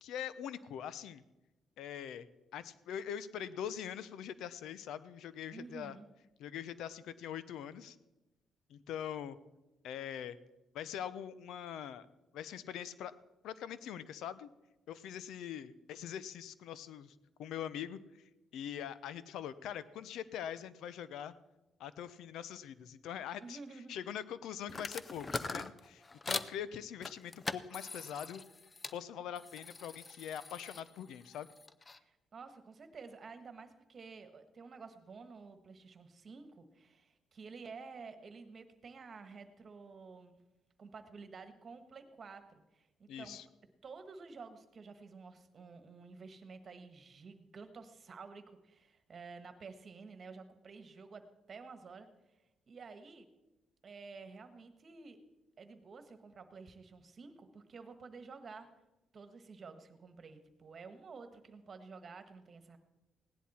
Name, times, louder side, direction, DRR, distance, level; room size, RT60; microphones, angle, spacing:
voice 1, 0.0-1.2 1.8-6.0 6.4-8.0 8.7-9.4 9.8-10.4 10.7-12.1 12.3-13.1 13.4-14.5 14.9-18.0 18.5-21.3 21.8-23.6 23.9-28.4 28.9-31.5 43.1-43.4, left 9 dB, 85° left, 16 dB, 0.6 m, -43 dB
voice 2, 5.5-6.1 23.4-24.0 31.9-40.4 40.8-43.4 43.8-51.2 51.5-52.1 52.7-53.3 53.8-55.2 55.6-58.7 59.1-62.8, right 4 dB, 45° right, 9 dB, 1.4 m, -51 dB
sound 1, 24.7-26.5 27.0-29.0 29.3-32.0, left 3 dB, 25° left, 0.6 m, -42 dB
17.0 x 10.5 x 4.3 m, 1.0 s
cardioid pair, 90°, 0 cm